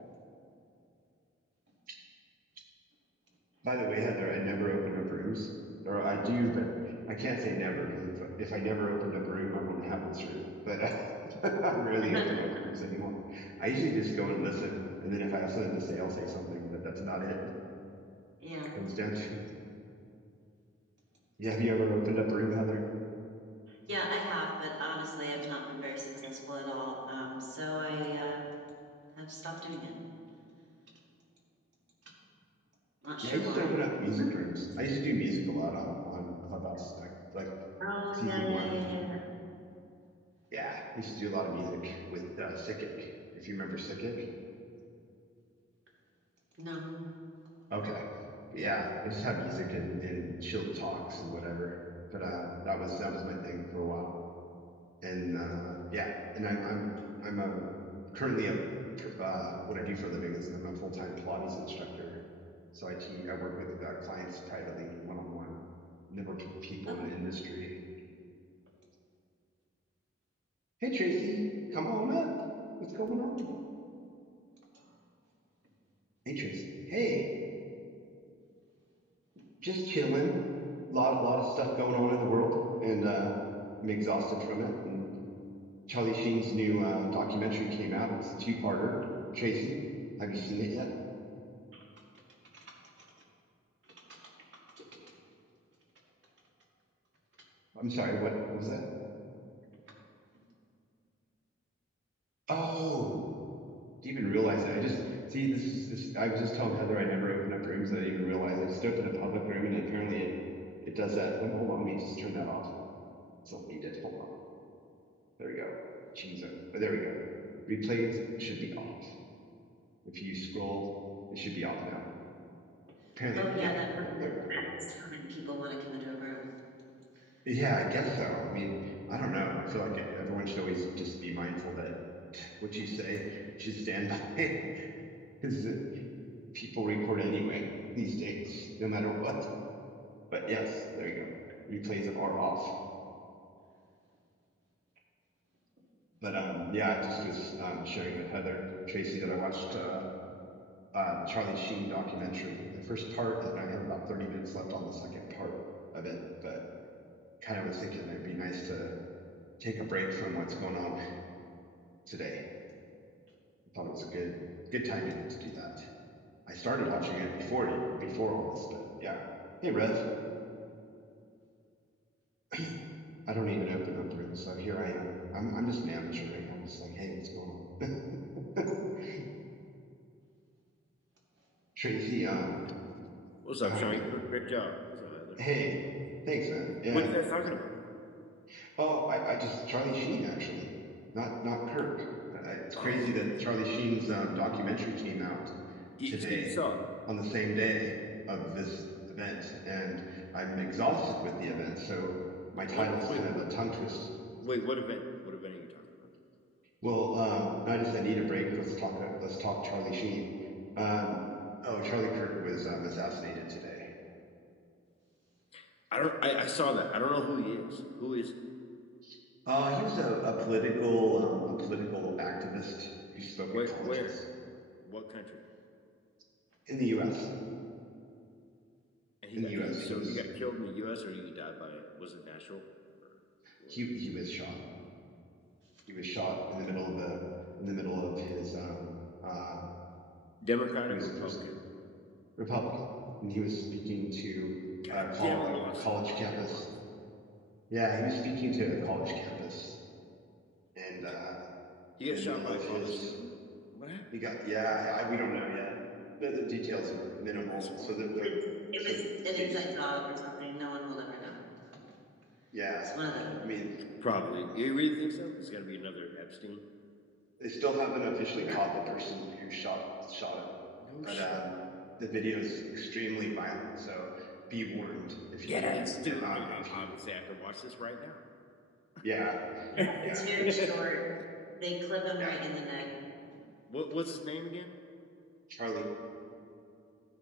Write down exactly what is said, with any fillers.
By the way, Heather, I never open up rooms, or I do, but I can't say never because if if I never opened up a room, I wouldn't have this room. But uh, I rarely open up rooms anymore. I usually just go and listen, and then if I have something to say, I'll say something. But that's about it. Yeah. Comes down to. Yeah, have you ever opened up a room, Heather? Yeah, I have, but honestly, I've not been very successful at all. Um, so I uh, have stopped doing it. Not Yeah, I sure used to why. open up music rooms. I used to do music a lot on on Clubhouse, like like Oh, yeah, season yeah, one. yeah, yeah. Yeah, I used to do a lot of music with uh, Sickick. If you remember Sickick. No. Okay. But yeah, I just have music and, and chilled talks and whatever. But, uh, that was, that was my thing for a while. And, uh, yeah, and I'm, I'm, I'm a currently a, uh, what I do for a living is I'm a full-time Pilates instructor. So I te I work with uh, clients privately, one-on-one, and then work with people in the industry. Hey, Tracy, come on up. What's going on? Hey, Tracy. Hey, just chilling. Lot, lot of stuff going on in the world, and uh, I'm exhausted from it. And Charlie Sheen's new uh, documentary came out. It's a two-parter. Tracy, have you seen it yet? I'm sorry. What? What was that? Oh, didn't even realize it. I just see this is this. I was just telling Heather I never open up rooms. I didn't even realize I just opened a public room, and apparently it it does that. Let me hold on. Let me just turn that off. It's not needed. Hold on. There we go. Chizo. Oh, there we go. Replays should be off. If you scroll, it should be off now. Apparently, Oh, yeah, yeah. that There, there we go. happens when people want to come into a room. Yeah, I guess so. I mean, I don't know. I feel like everyone should always just be mindful that what you say should stand by because people record anyway these days, no matter what. But yes, there you go. Replays are off. But um, yeah, I just was um sharing with Heather, Tracy, that I watched uh, uh the Charlie Sheen documentary, the first part, and I have about thirty minutes left on the second part of it. But kind of was thinking it'd be nice to take a break from what's going on today. I thought it was a good, good timing to do that. I started watching it before, before all this, but yeah. Hey, Rev, I don't even open up rooms. So here I am. I'm, I'm just managing. I'm just like, hey, what's going on? Tracy, um, What's up, Sean? You're doing a great job. What's up, Heather? hey, thanks, man. What you Yeah. guys talking about? Oh, I, I just, Charlie Sheen, actually, not, not Kirk. Uh, it's Oh, crazy that Charlie Sheen's, um, documentary came out you, so you today saw it. on the same day of this event, and I'm exhausted with the event. So my What? title is Wait, kind of a tongue twist. wait. What event? What event are you talking about? Well, um, I just said need a break. Let's talk. Let's talk Charlie Sheen. Um, oh, Charlie Kirk was um, assassinated today. I don't. I, I saw that. I don't know who he is. Who is he? Uh, he was a, a political, um, a political activist who spoke at Where? Where? colleges What country? in the U S. And he In the got. He, U S, he so he was got killed in the U S or he died by? Was it natural? Or what? he he was shot. He was shot in the middle of the in the middle of his um uh he Democratic or was pers- Republican? Republican, and he was speaking to a, God damn! call, I a watched it. college It campus. was. Yeah, he was speaking to a college campus, and Okay. uh He in got the shot middle by a of college his student. What happened? he got yeah I, we don't know yet. The, the details are That's minimal. So the, wild. the It, it so was an inside the job or something. No one will ever know. yeah, It's one of those. I mean Probably. You really think so? It's got to be another Epstein. they still haven't officially caught the person who shot shot him, No but shit. um the video is extremely violent. So be warned if you Yes, dude. I'm, I'm, if I you would say I could watch this right now. yeah Yeah, it's yeah very it's short. They clip him yeah right in the neck. What, what's his name again? Charlie.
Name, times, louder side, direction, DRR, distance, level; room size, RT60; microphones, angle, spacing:
voice 1, 3.6-5.5 5.8-11.0 11.4-17.4 18.7-19.4 21.4-22.8 33.2-37.5 38.2-38.7 40.5-43.1 43.4-44.3 47.7-48.0 48.5-51.8 52.1-54.1 55.0-56.9 57.2-57.7 58.1-58.6 59.0-62.2 62.7-65.6 66.1-67.8 70.8-71.4 71.7-72.3 72.9-73.5 76.3-76.5 76.9-77.2 79.6-80.4 80.9-83.3 83.8-85.1 85.9-89.0 89.3-89.7 90.2-90.9 97.7-98.8 102.5-103.2 104.0-110.3 110.9-112.6 113.5-114.3 115.4-115.7 116.1-117.2 117.7-119.1 120.1-120.9 121.3-122.0 123.2-124.5 127.5-131.9 132.3-134.9 135.4-135.8 136.5-137.6 137.9-139.3 140.3-141.3 141.7-142.7 146.2-148.6 148.9-150.1 150.9-155.5 155.9-156.1 156.4-156.6 157.4-158.9 159.6-161.1 162.1-162.4 163.7-164.4 164.7-165.9 166.5-169.2 169.6-170.0 172.5-172.8 173.2-178.0 178.6-178.7 179.0-179.3 181.8-182.6 183.6-184.0 185.4-185.8 186.3-187.1 188.5-190.7 191.1-195.4 195.8-196.5 197.1-197.9 198.3-202.1 202.5-204.1 206.8-210.3 210.8-211.2 211.6-213.9 219.0-219.2 219.5-223.9 224.1-224.2 226.7-227.3 229.4-230.2 233.5-234.6 235.9-237.2 237.6-238.9 239.2-239.7 240.9-241.4 242.4-242.8 243.2-244.5 244.9-246.7 247.7-249.8 250.8-251.5 252.1-253.1 254.1-255.7 256.2-258.3 258.9-259.0 259.4-259.5 262.5-262.9 263.4-263.7 267.4-269.8 270.1-270.5 271.0-271.5 272.0-276.8 279.0-279.7 280.0-280.2 280.6-280.7 282.2-282.3 285.5-285.8, right 1 dB, 50° right, 0 dB, 1.2 m, -34 dB
voice 2, 12.0-12.4 14.7-14.8 18.4-18.7 23.7-28.4 29.2-29.9 33.0-33.7 34.2-34.3 37.8-39.2 46.6-46.8 66.9-67.2 74.7-74.8 94.1-94.2 94.8-94.9 123.4-126.5 203.7-203.8 227.1-227.2 258.1-258.3 258.7-259.0 259.2-261.3 261.7-261.8 262.8-263.4 268.3-268.6 279.7-281.0 281.6-282.9, equal, 70° right, -3 dB, 2.4 m, -37 dB
voice 3, 183.4-185.4 186.9-187.7 192.8-193.5 196.0-196.8 202.7-203.5 204.4-205.8 215.5-215.7 215.9-218.3 223.5-224.1 224.9-225.4 229.2-232.6 233.6-233.8 240.4-241.5 244.8-246.7 251.1-251.2 252.0-253.4 253.7-254.0 257.5-258.0 264.0-266.6 270.8-271.3 272.2-272.4 275.4-278.2 279.0-279.1 279.8-279.9 280.5-280.7 283.7-284.7, left 2 dB, 30° left, 7 dB, 0.6 m, -36 dB
14.5 x 10.0 x 3.3 m, 2.5 s
head